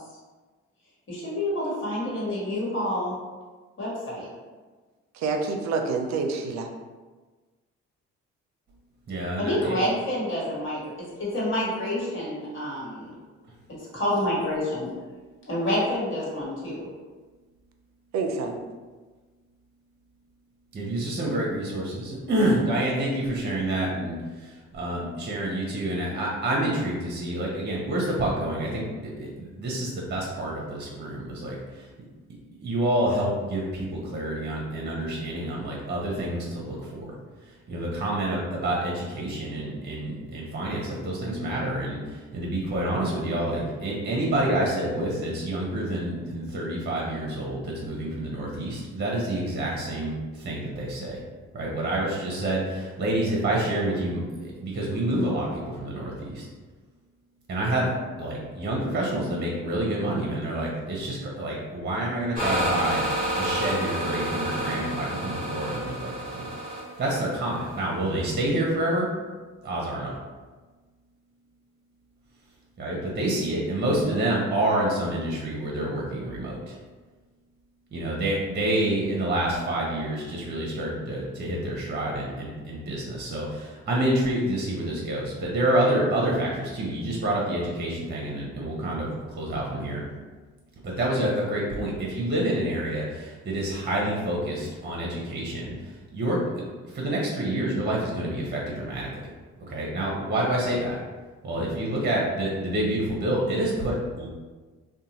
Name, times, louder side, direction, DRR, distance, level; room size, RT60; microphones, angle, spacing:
voice 1, 1.1-3.1 3.8-4.3 9.4-10.8 11.2-13.1 13.9-14.9 15.5-16.9, left 1 dB, 40° left, -6 dB, 1.4 m, -28 dB
voice 2, 5.1-6.7 18.1-18.6, right 4 dB, 65° right, 4 dB, 0.5 m, -27 dB
voice 3, 9.1-9.8 20.7-31.9 32.6-37.1 37.7-51.2 51.5-56.5 57.5-57.9 58.2-63.0 63.3-66.5 67.0-69.1 69.6-70.1 72.8-76.8 77.9-90.0 90.8-96.6 96.9-99.1 99.7-101.0 101.4-104.3, right 1 dB, 35° right, -3 dB, 0.7 m, -28 dB
sound 1, 62.3-67.8, right 1 dB, 15° left, 1.5 m, -30 dB
2.6 x 2.2 x 2.9 m, 1.3 s
supercardioid pair, 60°, 30 cm